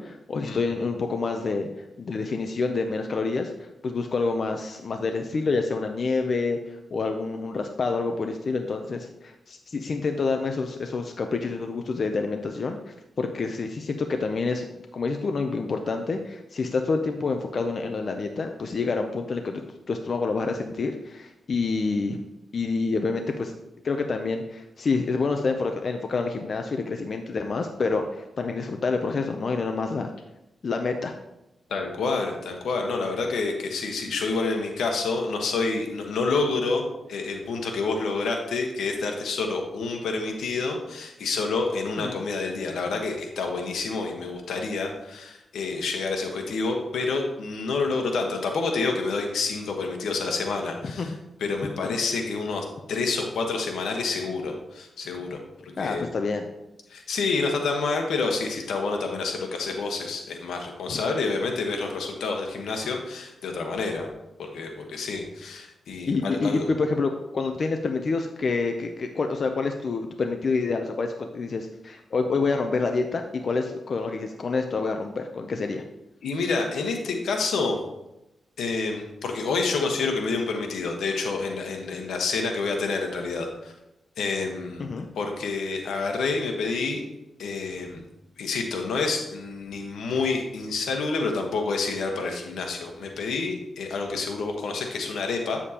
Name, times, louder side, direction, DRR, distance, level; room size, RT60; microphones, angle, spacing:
voice 1, 0.0-1.7 2.0-19.6 19.9-22.2 22.5-23.6 23.8-30.1 30.6-31.1 42.0-42.2 50.8-51.1 51.8-52.0 55.8-56.5 60.9-61.0 66.1-75.8 84.8-85.1, left 4 dB, 50° left, 5 dB, 0.5 m, -28 dB
voice 2, 31.7-36.8 37.1-51.1 51.4-56.2 56.9-64.1 64.4-66.7 76.2-77.8 78.6-83.7 84.2-84.9 85.1-87.0 87.4-88.0 88.4-95.6, left 4 dB, 85° left, 3 dB, 1.2 m, -28 dB
8.2 x 7.2 x 2.9 m, 0.93 s
cardioid pair, 105°, 0 cm